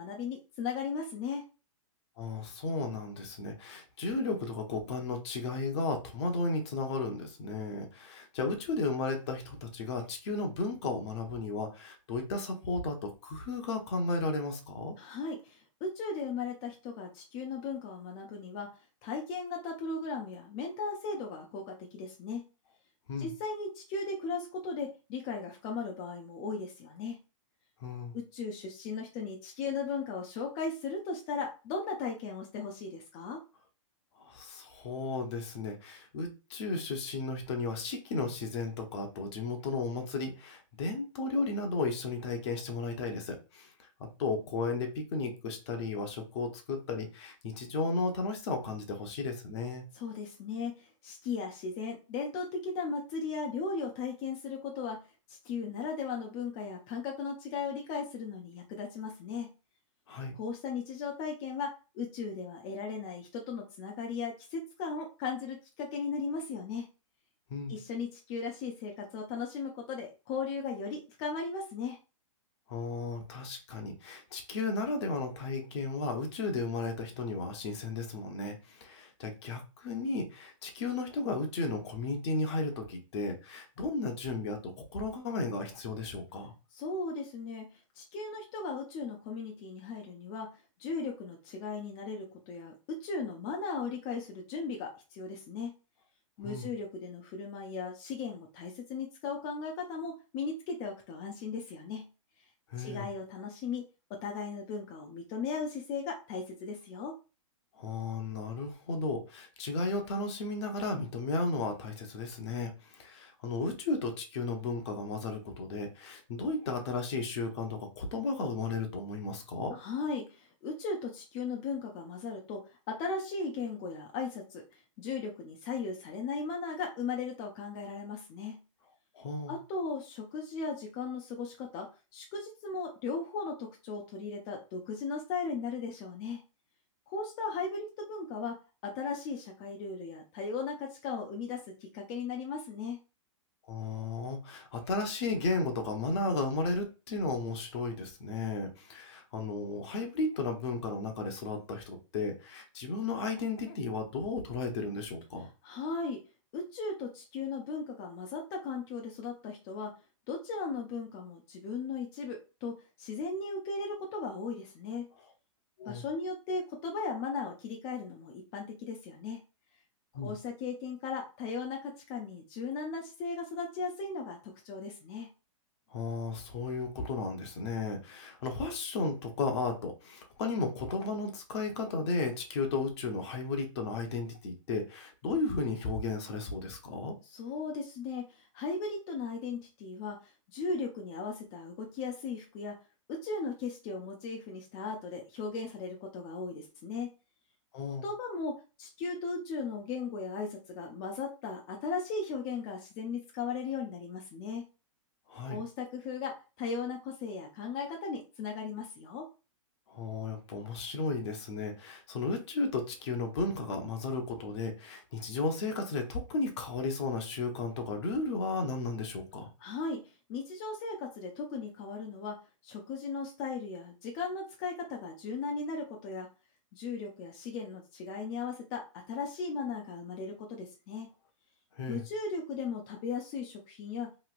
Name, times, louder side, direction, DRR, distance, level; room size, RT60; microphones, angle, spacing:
voice 1, 0.0-1.5 15.0-18.7 19.0-22.4 23.2-27.2 28.1-33.4 49.9-59.5 60.3-66.9 67.7-72.0 86.7-95.7 96.4-102.1 102.8-103.8 104.1-107.2 119.7-128.6 129.5-136.4 137.1-143.0 155.6-156.2 156.5-159.9 160.3-165.1 165.8-169.4 170.1-175.3 187.2-192.8 193.1-197.1 198.0-204.7 205.4-209.3 219.6-226.3 226.7-231.1 231.9-234.1, left 4 dB, 35° left, 0 dB, 0.6 m, -37 dB
voice 2, 2.2-14.9 23.1-23.3 27.8-28.1 34.2-43.7 44.0-49.8 60.1-60.4 67.5-67.8 72.7-86.5 96.4-96.7 102.7-103.1 107.8-119.8 129.1-129.5 143.7-155.5 165.8-166.0 170.1-170.3 175.9-187.1 197.7-198.0 205.3-205.6 209.9-219.5 231.8-232.0, left 3 dB, 55° left, 4 dB, 0.9 m, -34 dB
3.1 x 2.8 x 2.4 m, 0.32 s
hypercardioid pair, 145°, 17 cm